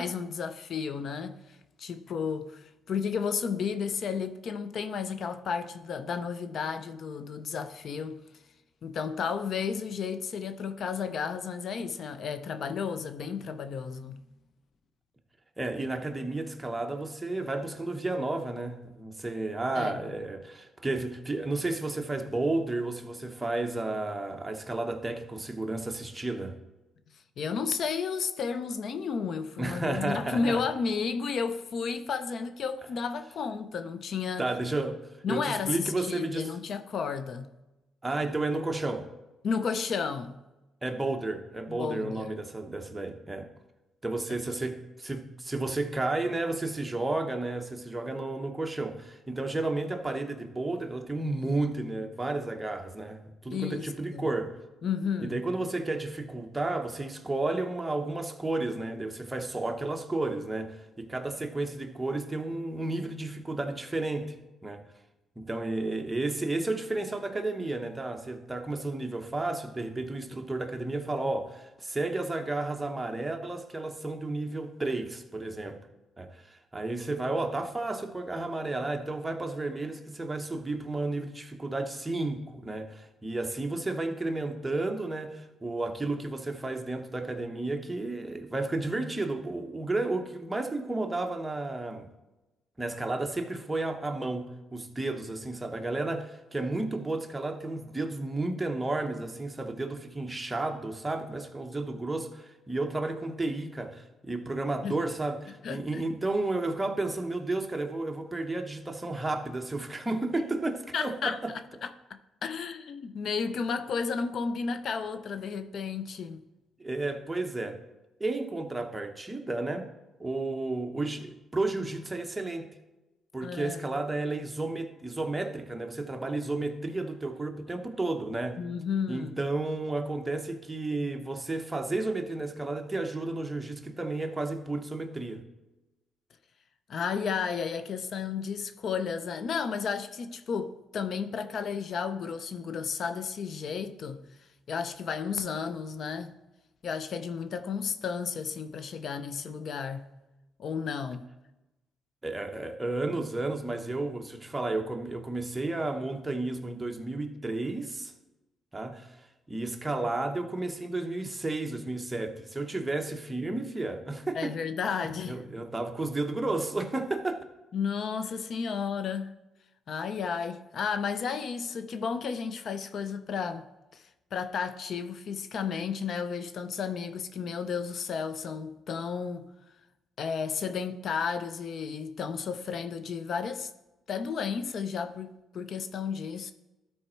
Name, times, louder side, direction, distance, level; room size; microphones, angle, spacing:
voice 1, 0.0-8.2 8.8-14.2 19.8-20.0 27.4-34.4 35.2-37.5 39.4-40.4 41.7-42.3 53.5-54.3 54.8-55.4 104.8-105.1 105.6-106.0 110.9-111.4 111.8-111.9 112.4-116.4 123.4-123.8 128.6-129.4 136.9-144.2 144.7-146.3 146.8-150.1 150.6-151.3 164.3-165.4 167.7-169.4 169.9-173.6 173.9-174.0 174.3-179.5 180.2-183.7 184.1-186.5, left 6 dB, 60° left, 0.5 m, -33 dB
voice 2, 15.6-26.5 29.6-30.6 34.4-36.5 38.0-39.0 40.8-43.5 44.0-54.6 55.2-64.4 64.6-64.8 65.4-75.8 76.2-92.1 92.8-94.4 94.7-111.5 116.8-117.8 118.2-119.9 120.2-122.7 123.3-128.6 129.1-135.4 152.2-158.1 158.7-159.2 159.5-164.5 165.3-167.4, right 2 dB, 15° right, 1.0 m, -32 dB
12.5 x 4.3 x 4.4 m
cardioid pair, 90°, 0 cm